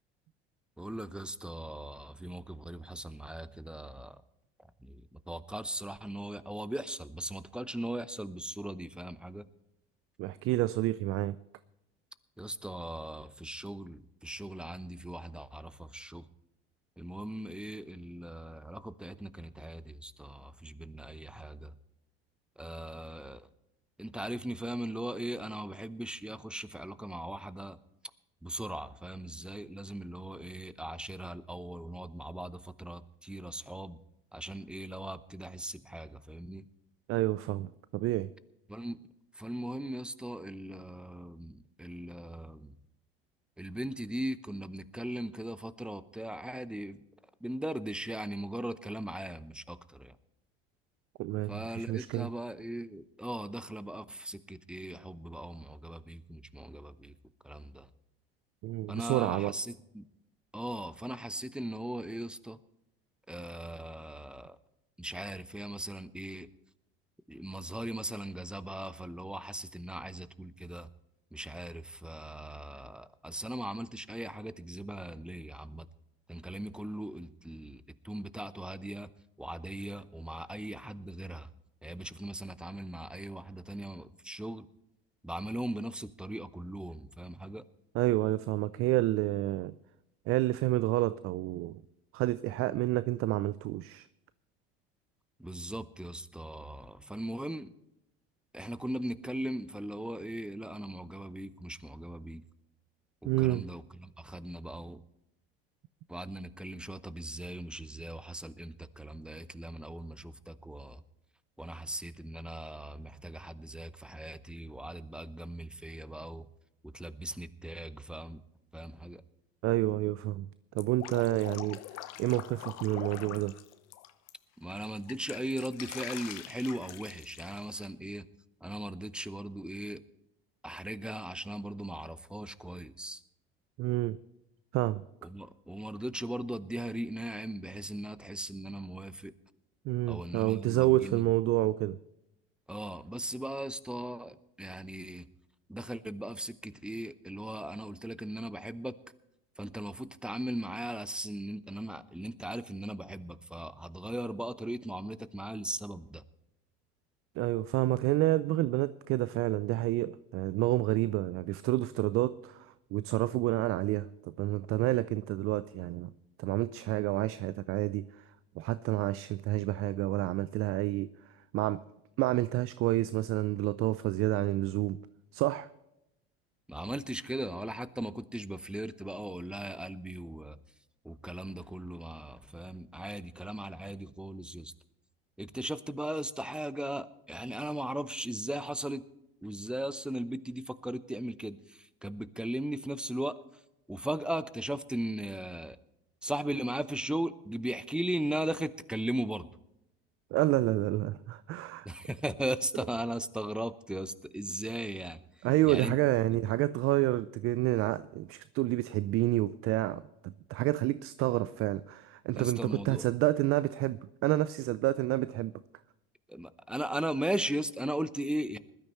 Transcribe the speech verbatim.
بقول لك يا اسطى، في موقف غريب حصل معايا كده. يعني ما توقعتش الصراحه ان هو هو بيحصل، بس ما توقعتش ان هو يحصل بالصوره دي. فاهم حاجه؟ احكي لي يا صديقي معاك. يا اسطى، في الشغل في الشغل عندي في واحده اعرفها في الشغل. المهم ايه، العلاقه بتاعتنا كانت عادي يا اسطى، مفيش بينا اي حاجه. آه انت عارفني، فاهم اللي هو ايه، انا ما بحبش ايه اخش في علاقه مع واحده بسرعة. فاهم ازاي؟ لازم اللي هو ايه اعاشرها الاول ونقعد مع بعض فترة كتير اصحاب، عشان ايه لو ابتدي احس بحاجة. فاهمني؟ ايوه فاهمك طبيعي. فالم- فالمهم يا اسطى، ال ال البنت دي كنا بنتكلم كده فترة وبتاع عادي، بندردش يعني، مجرد كلام عام مش اكتر يعني. ماشي مفيش فلقيتها مشكلة. بقى ايه، اه داخلة بقى في سكة ايه حب بقى، ومعجبة بيك ومش معجبة بيك والكلام ده. مم، فانا بسرعة بقى. حسيت اه فانا حسيت ان هو ايه يا اسطى، آه مش عارف هي مثلا ايه، مظهري مثلا جذبها، فاللي هو حست انها عايزه تقول كده. مش عارف، آه اصل انا ما عملتش اي حاجه تجذبها ليا عامه. كان كلامي كله ال- ال- التون بتاعته هاديه وعاديه، ومع اي حد غيرها. يعني بتشوفني مثلا اتعامل مع اي واحده تانية في الشغل، بعملهم بنفس الطريقه كلهم. فاهم حاجه؟ ايوه ايوه فاهمك. هي اللي هي اللي فهمت غلط او خدت ايحاء منك انت ما عملتوش. بالظبط يا اسطى. فالمهم، احنا كنا بنتكلم، فاللي هو ايه، لا انا معجبه بيك ومش معجبه بيك والكلام امم. ده، والكلام اخدنا بقى و- وقعدنا نتكلم شويه، طب ازاي ومش ازاي وحصل امتى الكلام ده. قالت لي لا، من اول ما شفتك و... وانا حسيت ان انا محتاجه حد زيك في حياتي. وقعدت بقى تجمل فيا بقى و... وتلبسني التاج. فاهم؟ فاهم حاجه؟ ايوه ايوه فاهم. طب وانت يعني ايه موقفك من الموضوع ده؟ ما انا ما اديتش اي رد فعل حلو او وحش يعني. انا مثلا ايه، انا ما رضيتش برضو ايه احرجها، عشان انا برضو ما اعرفهاش كويس. امم. فاهمك. وما وما رضيتش برضو اديها ريق ناعم، بحيث انها تحس ان انا موافق، امم، او ان انا او يلا تزود في بينا. الموضوع وكده. اه بس بقى يا اسطى، يعني دخلت بقى في سكه ايه، اللي هو انا قلت لك ان انا بحبك، فانت المفروض تتعامل معايا على اساس ان انت ان انا اللي انت عارف ان انا بحبك، فهتغير بقى طريقه معاملتك معايا للسبب ده. ايوه فاهمك، لان هي دماغ البنات كده فعلا، دي حقيقة، يعني دماغهم غريبة، يعني بيفترضوا افتراضات ويتصرفوا بناء عليها. طب انت مالك انت دلوقتي؟ يعني انت ما عملتش حاجة وعايش حياتك عادي، وحتى ما عشمتهاش بحاجة ولا عملت لها اي ما, عم... ما عملتهاش كويس مثلا بلطافة زيادة عن اللزوم، صح؟ ما عملتش كده، ولا حتى ما كنتش بفليرت بقى واقول لها يا قلبي و... والكلام ده كله. ما فاهم، عادي، كلام على العادي خالص يا اسطى. اكتشفت بقى يا اسطى حاجه، يعني انا ما اعرفش ازاي حصلت، وازاي اصلا البت دي فكرت تعمل كده. كانت بتكلمني في نفس الوقت، وفجاه اكتشفت ان آه، صاحبي اللي معايا في الشغل بيحكي لي انها دخلت تكلمه برضه. لا لا لا لا لا. يا اسطى انا استغربت يا اسطى، ازاي يعني؟ ايوه دي يعني حاجة، يعني حاجة تغير تجنن العقل، مش تقول لي بتحبيني وبتاع، طب دي حاجة تخليك تستغرب فعلا. انت يا اسطى انت كنت الموضوع، هتصدقت انها بتحبك؟ انا نفسي صدقت انها بتحبك. انا انا ماشي يا اسطى، انا قلت ايه يعني؟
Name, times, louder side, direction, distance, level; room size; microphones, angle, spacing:
voice 1, 0.8-4.2 4.8-9.4 12.4-16.3 17.0-21.7 22.6-23.5 24.0-27.8 28.4-34.0 34.3-36.6 38.7-39.0 39.4-42.7 43.6-47.0 47.4-50.2 51.5-57.1 57.4-57.9 58.9-60.1 60.5-62.6 63.3-64.6 65.0-66.5 67.3-70.9 71.3-75.9 76.3-79.1 79.4-81.5 81.8-84.7 85.2-87.6 95.4-97.7 98.5-102.4 103.2-105.0 106.1-111.0 111.6-116.5 116.8-118.4 118.7-119.2 124.6-128.2 128.6-130.0 130.6-133.2 135.2-139.3 140.1-141.3 142.7-145.2 145.7-148.9 149.6-156.2 176.7-180.6 181.0-184.7 185.4-189.0 189.4-193.3 193.9-195.8 196.2-199.5 201.8-205.2 205.7-205.9 206.3-206.4 212.4-213.1 216.3-218.6, right 1 dB, 5° right, 0.7 m, -38 dB
voice 2, 10.2-11.4 37.1-38.3 51.2-52.3 58.6-59.5 87.9-89.7 90.3-91.8 92.1-94.1 103.2-103.6 119.6-120.5 120.7-121.8 122.2-123.5 133.8-134.2 134.7-135.0 139.9-142.0 157.4-162.7 162.9-166.1 166.4-168.1 168.6-171.1 171.5-171.8 172.2-175.0 175.3-175.7 200.3-201.9 205.4-215.5, right 16 dB, 45° right, 0.5 m, -29 dB
Drip, 120.8-124.3 124.7-127.8, left 14 dB, 60° left, 1.0 m, -44 dB
20.5 x 13.0 x 3.1 m
hypercardioid pair, 80°, 30 cm